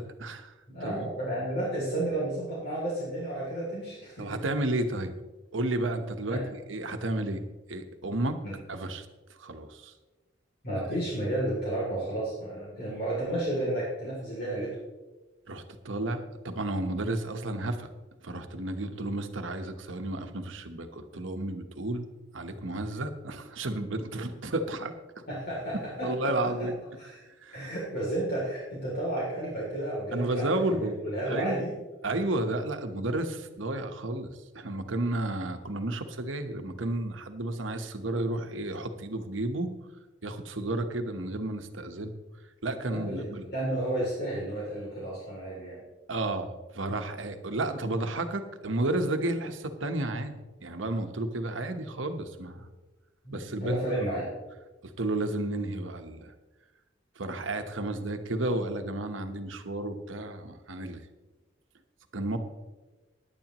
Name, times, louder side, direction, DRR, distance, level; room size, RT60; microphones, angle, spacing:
voice 1, 0.0-0.5 0.8-1.1 4.2-5.2 5.5-7.4 7.7-8.4 8.7-9.1 9.4-9.9 15.5-17.9 18.2-22.1 22.3-25.2 26.0-26.8 27.4-27.7 30.1-31.6 32.0-39.7 40.2-42.1 42.6-43.5 46.1-52.7 53.3-53.8 54.1-54.3 54.8-56.3 57.2-61.0 62.1-62.4, right 2 dB, 85° right, 6 dB, 1.2 m, -32 dB
voice 2, 0.7-4.4 6.3-6.4 8.4-8.6 10.6-14.8 25.3-26.3 26.6-26.7 27.0-27.2 27.5-31.7 32.0-32.3 42.8-43.2 43.5-45.8 53.2-54.3, right 1 dB, 55° left, -6 dB, 3.1 m, -32 dB
16.5 x 10.5 x 3.1 m, 1.2 s
head